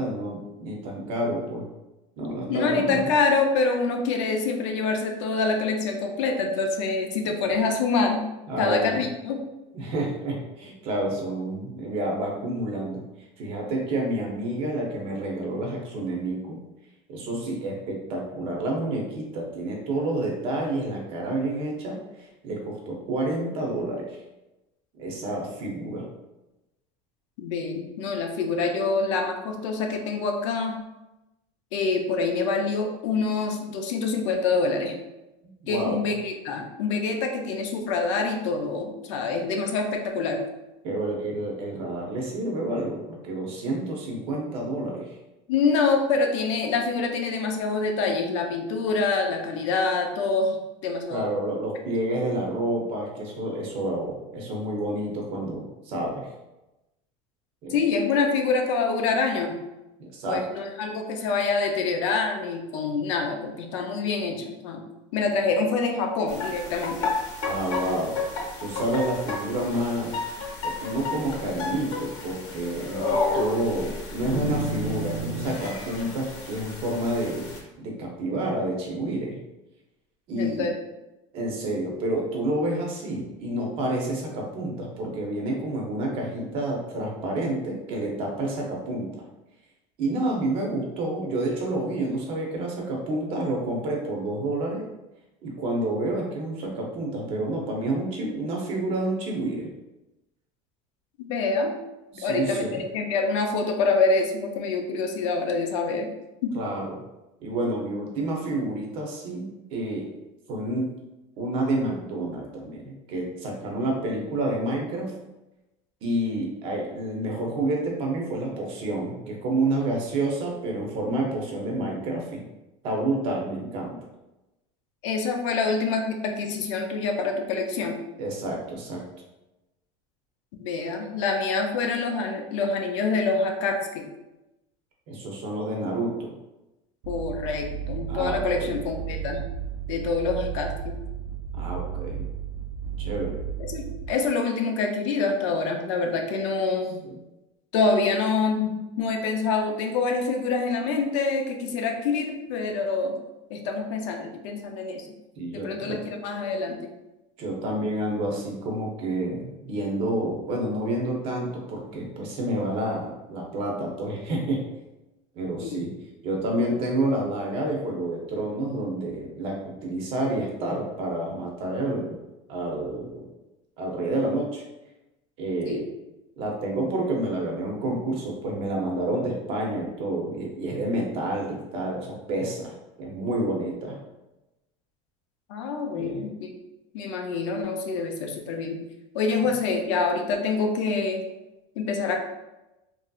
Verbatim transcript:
no, ni tan caro, pues. No, no está No, ni tan tan. caro, pero uno quiere siempre llevarse toda la colección completa. Entonces, si te pones a sumar Ah, cada bueno. carrito, Claro, son, va, va acumulando. Fíjate que a mi amiga, la que me regaló las Hatsune Miku, eso sí, espectacular la muñequita, tiene todos los detalles, la cara bien hecha, le costó cuarenta dólares esa figura. ve, no, la figura yo, la más costosa que tengo acá, eh, por ahí me valió unos doscientos cincuenta dólares, que es un Wow, Vegeta, un Vegeta que tiene su radar y todo, o sea, es demasiado espectacular. pero el, el, el radar le sirve o algo, porque doscientos cincuenta dólares. No, pero tiene, la figura tiene demasiados detalles, la pintura, la calidad, todo Claro, demasiado lo- los perfecto. pliegues de la ropa, es que eso, eso, eso es muy bonito cuando sabes. Eh, Sí, es una figura que va a durar años, pues no exacto. es algo que se vaya a deteriorar ni con nada, porque está muy bien hecha. Está- Me la trajeron fue de Japón directamente. Ah, wow. Tú sabes la figura más, le tengo como cariñito, porque yo, no es una figura, es un sacapuntas que es en forma de, de capibara, de chihuire. Y Entonces, en serio, pero tú lo ves así y no parece sacapuntas, porque viene como en una cajita transparente que le tapa el sacapuntas. Y nada, a mí me gustó, yo de hecho lo vi, yo no sabía que era sacapuntas, lo compré por dos dólares y cuando veo es que es un sacapuntas, pero no, para mí es un chi- una figura de un chihuire. vea, Sí, ahorita me sí, tienes que enviar una foto para ver eso, porque me dio curiosidad ahora de saber. claro. Y bueno, mi última figurita sí eh, fue un- una de McDonald's también, que sacaron la película de Minecraft y ay, el mejor juguete para mí fue la poción, que es como una gaseosa, pero en forma de poción de Minecraft y está brutal, me encanta. Esa fue la última adqui- adquisición tuya para tu colección. Exacto, exacto. Vea, la mía fueron los, an- los anillos de los Akatsuki. Esos son los de Naruto. Correcto, toda Ah, la ok. colección completa de todos los Akatsuki. Ah, ok. Chévere. Eso, eso es lo último que he adquirido hasta ahora. La verdad que no, todavía no, no he pensado. Tengo varias figuras en la mente que quisiera adquirir, pero estamos pensando, estoy pensando en eso. Y De yo, pronto las yo, quiero más adelante. yo también ando así como que viendo, bueno, no viendo tanto porque después se me va la, la plata, pues. Pero sí, Sí. yo también tengo la daga de Juego de Tronos donde la que utilizaría Stark para matar al, al, al Rey de la Noche. Eh, Sí. la tengo porque me la gané en un concurso, pues me la mandaron de España y todo, y, y es de metal y tal, eso pesa, es muy bonita. Ah, bueno, Eh, sí, me imagino, no, sí, debe ser súper bien. Oye, sí. José, ya ahorita tengo que empezar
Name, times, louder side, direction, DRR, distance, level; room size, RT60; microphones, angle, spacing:
voice 1, 0.0-1.6 2.2-3.1 8.5-9.0 9.7-13.0 13.4-16.6 17.1-24.2 24.9-26.0 35.6-36.1 40.8-45.2 51.1-56.3 57.6-57.8 60.1-60.4 67.4-68.2 68.6-70.2 70.6-79.4 80.3-80.7 81.3-89.2 90.0-94.9 95.4-99.7 102.1-102.8 106.5-107.0 107.4-110.1 110.5-110.9 111.4-115.1 116.0-122.4 122.8-124.0 128.2-129.0 135.1-136.3 138.1-138.7 141.5-142.2 143.0-143.4 155.4-156.0 157.4-164.6 165.4-165.9 166.2-172.2 172.5-173.2 173.8-174.6 175.4-175.9 176.4-182.7 183.0-184.0 185.9-186.2 189.4-189.5, right 1 dB, 40° right, 0 dB, 0.6 m, -29 dB
voice 2, 2.5-8.3 8.6-9.4 27.4-30.8 31.7-35.0 35.7-40.4 45.5-51.3 57.7-59.5 60.3-64.8 65.1-67.1 80.3-80.7 101.2-101.8 102.2-106.1 106.4-106.5 125.0-128.0 130.5-134.0 137.1-139.4 139.9-140.9 143.6-147.0 147.7-153.2 153.5-155.0 155.5-156.8 165.6-165.8 175.6-175.8 185.5-186.5 186.9-188.8 189.1-191.3 191.8-192.2, left 4 dB, 85° left, 4 dB, 0.5 m, -26 dB
sound 1, 66.3-77.6, left 2 dB, 70° left, 0.8 m, -31 dB
sound 2, 137.0-144.1, right 8 dB, 80° right, 0.6 m, -33 dB
3.0 x 2.6 x 2.3 m, 0.98 s
cardioid pair, 170°, 15 cm